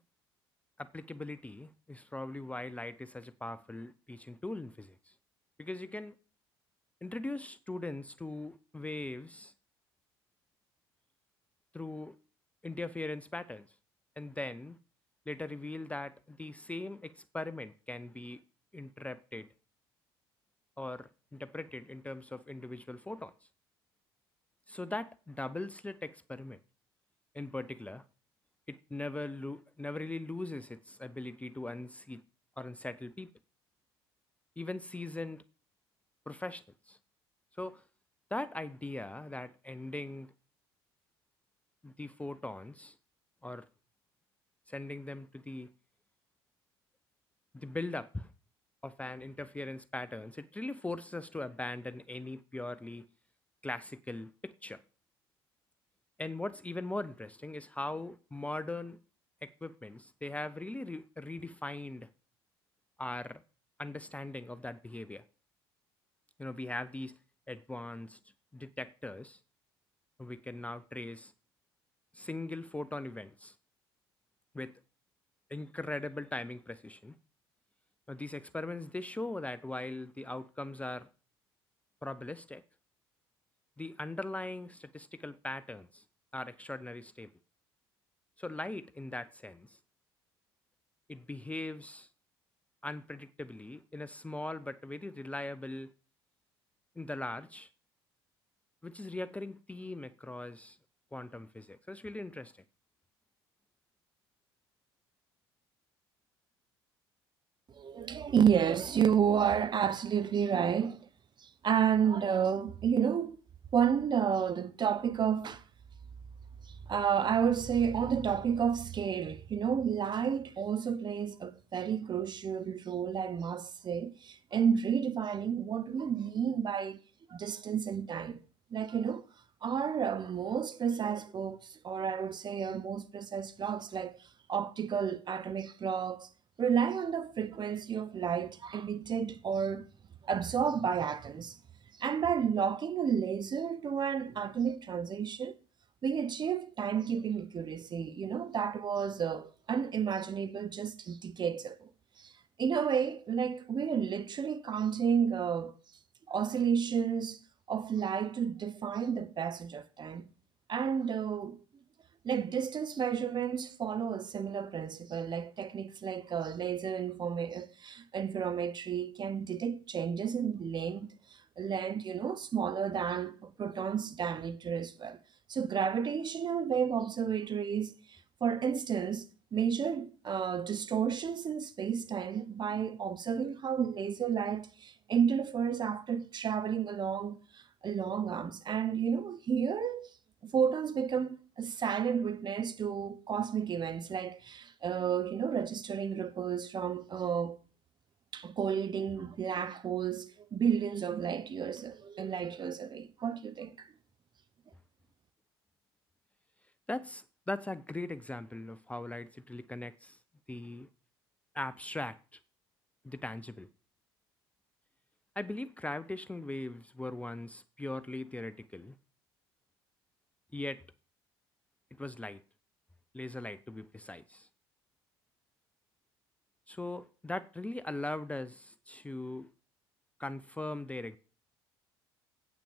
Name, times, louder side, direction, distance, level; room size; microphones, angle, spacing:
voice 1, 0.8-5.1 5.6-6.1 7.0-9.5 11.7-12.1 12.6-13.7 14.2-14.8 15.3-18.4 18.7-19.5 20.8-23.3 24.7-26.6 27.3-28.0 28.7-32.2 32.6-33.3 34.6-35.4 36.3-37.0 37.6-37.8 38.3-40.3 41.8-43.0 43.4-43.7 44.7-45.7 47.5-48.3 48.8-53.0 53.6-54.8 56.2-59.0 59.4-62.1 63.0-63.4 63.8-65.2 66.4-67.2 67.5-68.2 68.5-69.4 70.2-71.3 72.1-73.6 74.5-74.7 75.5-77.2 78.1-81.1 82.0-82.6 83.8-86.0 86.3-87.3 88.4-89.8 91.1-92.1 92.8-95.9 97.0-97.7 98.8-100.8 101.1-102.5 206.9-210.2 210.5-210.9 211.5-212.4 213.0-213.7 215.4-219.0 220.5-220.8 222.0-222.4 223.1-224.5 226.7-229.5 230.2-231.2, left 2 dB, 10° left, 0.5 m, -40 dB
voice 2, 107.7-111.1 111.4-113.4 113.7-115.6 116.7-127.0 127.3-128.4 128.7-129.2 129.6-134.2 134.5-136.3 136.6-139.8 140.2-141.6 142.0-145.6 146.0-151.9 152.2-152.3 152.6-155.7 156.3-157.4 157.7-160.3 160.7-161.6 162.2-175.2 175.5-190.2 190.4-197.6 198.3-203.9, right 7 dB, 35° right, 0.9 m, -31 dB
8.4 x 5.9 x 7.0 m
figure-of-eight pair, 55°, 13 cm